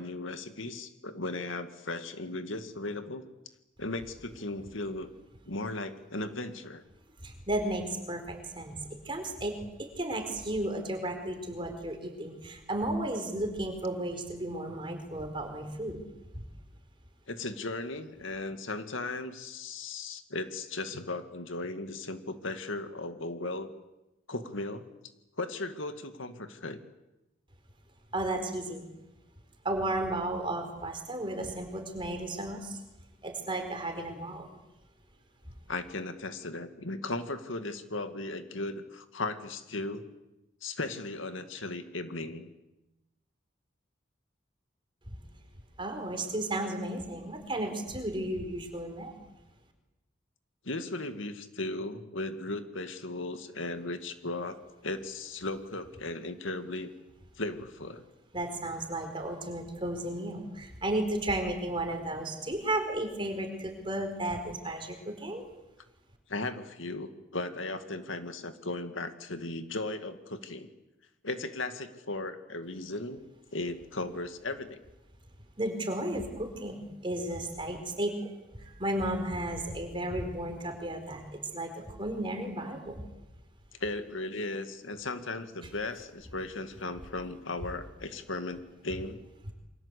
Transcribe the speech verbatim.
new recipes, but when I have fresh ingredients available, it makes cooking feel more like an adventure. That makes perfect sense. It comes it, it connects you directly to what you're eating. I'm always looking for ways to be more mindful about my food. It's a journey, and sometimes it's just about enjoying the simple pleasure of a well cooked meal. What's your go to comfort food? Oh, that's easy. A warm bowl of pasta with a simple tomato sauce. It's like a hug in a bowl. I can attest to that. My comfort food is probably a good hearty stew, especially on a chilly evening. Oh, stew sounds amazing. What kind of stew do you usually make? Usually beef stew with root vegetables and rich broth. It's slow cooked and incredibly flavorful. That sounds like the ultimate cozy meal. I need to try making one of those. Do you have a favorite cookbook that inspires your cooking? I have a few, but I often find myself going back to The Joy of Cooking. It's a classic for a reason. It covers everything. The joy of cooking is a sta- staple. My mom has a very worn copy of that. It's like a culinary Bible. It really is. And sometimes the best inspirations come from our experimenting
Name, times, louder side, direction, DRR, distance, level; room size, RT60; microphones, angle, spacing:
voice 1, 0.0-3.2 3.8-5.1 5.5-6.8 17.3-23.7 24.3-24.9 25.4-26.8 35.7-40.0 40.6-42.5 50.6-56.9 57.4-58.0 66.3-70.7 71.2-73.2 73.5-74.8 83.8-89.2, left 2 dB, 80° left, 8 dB, 2.2 m, -36 dB
voice 2, 7.2-8.8 9.0-16.0 28.1-28.9 29.6-32.8 33.2-34.5 35.4-35.5 45.1-45.2 45.8-49.2 58.3-65.5 75.6-83.0, right 1 dB, 25° right, 5 dB, 4.6 m, -34 dB
28.5 x 25.0 x 8.4 m, 0.94 s
head